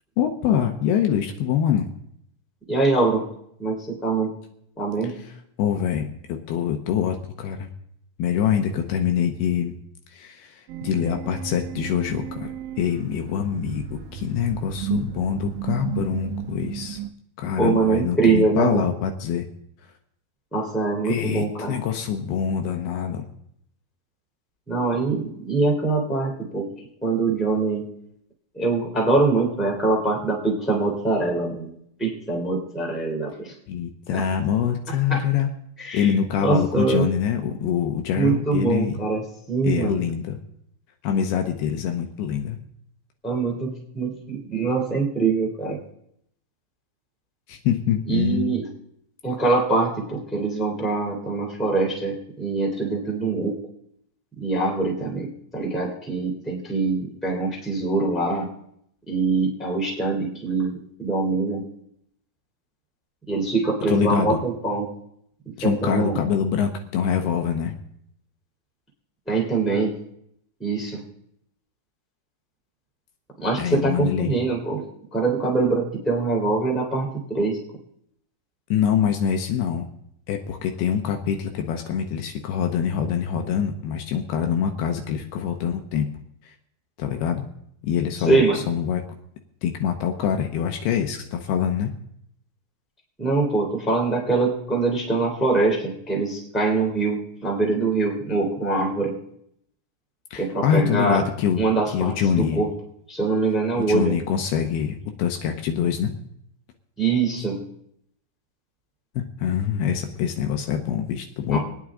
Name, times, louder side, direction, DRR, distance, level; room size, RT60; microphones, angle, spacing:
voice 1, 0.2-1.9 5.6-7.7 8.2-9.7 10.1-17.0 17.4-19.5 21.0-23.3 33.7-35.5 35.9-39.0 39.6-40.4 41.0-42.6 47.5-48.5 63.9-64.4 65.6-67.7 73.6-74.4 78.7-79.8 80.3-86.1 86.4-86.5 87.0-87.4 87.8-89.0 89.6-91.9 100.3-101.6 101.9-102.6 103.9-106.1 109.2-111.6, left 8 dB, 75° left, 4 dB, 2.7 m, -25 dB
voice 2, 2.7-3.3 3.6-4.3 4.8-5.2 17.6-18.9 20.5-21.8 24.7-26.7 27.0-27.9 28.5-31.7 32.0-33.5 34.1-34.3 35.1-35.2 35.8-36.1 36.4-37.1 38.1-40.0 43.2-45.8 48.1-48.7 49.2-53.6 54.4-58.5 59.1-61.7 63.3-64.9 65.5-66.2 69.3-70.0 70.6-71.0 73.4-74.9 75.1-77.6 88.2-88.6 93.2-99.2 100.4-101.3 101.6-102.7 103.1-104.2 107.0-107.7 111.5-111.6, right 3 dB, ahead, -1 dB, 1.9 m, -23 dB
sound 1, 10.7-17.1, right 11 dB, 85° right, 2.0 m, -33 dB
25.5 x 9.4 x 3.8 m, 0.73 s
omnidirectional pair, 4.8 m